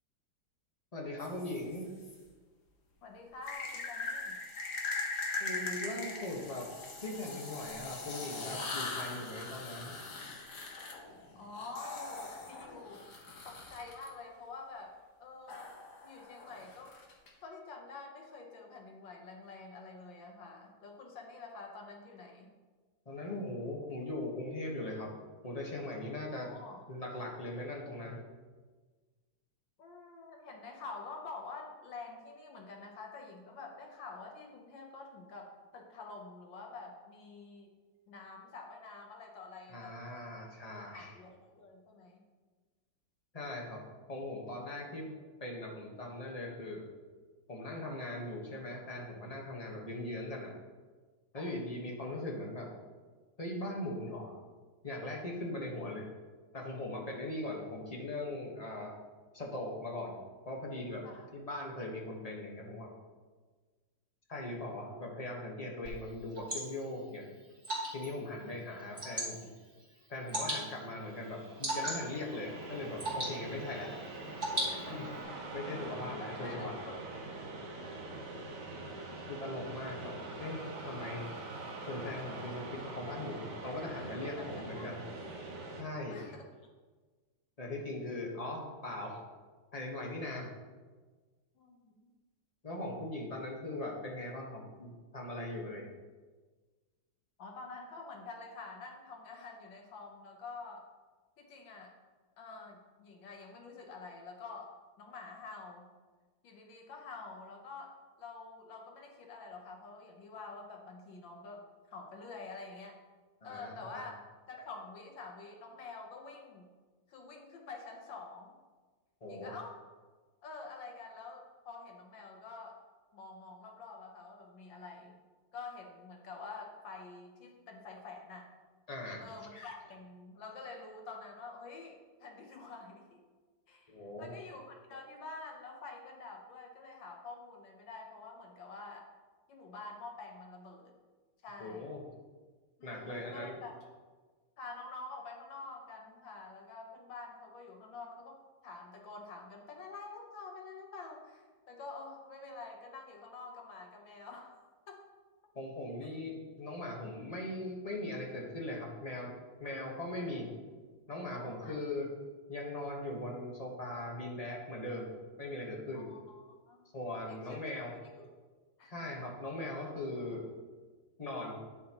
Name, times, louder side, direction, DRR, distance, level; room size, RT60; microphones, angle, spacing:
voice 1, 0.9-1.9 5.4-6.7 7.0-10.0 23.0-25.1 25.4-26.5 26.9-28.2 39.7-41.2 43.3-43.8 44.1-45.1 45.4-46.9 47.5-50.5 51.3-52.7 53.4-54.4 54.8-56.1 56.5-58.9 59.3-60.1 60.4-61.0 61.3-62.9 64.3-67.3 67.9-69.5 70.1-74.0 74.9-75.1 75.5-76.7 79.3-80.1 80.4-81.3 81.9-85.0 85.8-86.3 87.6-89.2 89.7-90.5 92.6-95.9 113.4-114.0 119.2-119.5 128.9-129.3 133.9-134.3 141.6-142.0 142.8-143.6 155.5-159.3 159.6-160.6 161.1-162.1 162.5-165.1 165.4-166.1 166.9-167.9 168.9-170.5 171.2-171.6, left 1 dB, 25° left, -1 dB, 1.1 m, -40 dB
sound 1, 1.2-2.1 3.4-14.1 15.5-17.3, left 3 dB, 60° left, 1.7 m, -41 dB
voice 2, 3.0-4.4 11.4-13.1 13.4-15.7 16.0-17.0 17.4-22.5 26.4-26.8 29.8-37.7 38.1-40.0 40.9-42.2 51.3-51.6 57.1-57.2 61.0-61.3 68.4-68.5 74.7-75.0 76.4-77.0 84.0-84.9 86.1-86.4 91.6-92.1 97.4-100.8 101.4-101.9 102.4-104.7 105.0-105.9 106.4-107.9 108.2-111.6 111.9-112.9 113.4-114.2 114.5-116.7 117.1-118.6 119.3-119.8 120.4-122.8 123.1-125.2 125.5-128.5 129.2-133.2 133.7-139.1 139.5-140.9 141.4-141.9 142.8-143.9 144.6-154.6 154.9-155.0 161.3-161.7 165.9-166.9 167.3-167.6 167.9-168.3 168.8-169.1, left 3 dB, 75° left, 2 dB, 1.6 m, -48 dB
Water / Drip, 65.8-75.2, right 1 dB, 20° right, 2.8 m, -40 dB
sound 2, 71.0-85.8, right 2 dB, 65° right, 1.9 m, -44 dB
9.9 x 7.5 x 3.0 m, 1.4 s
omnidirectional pair, 2.1 m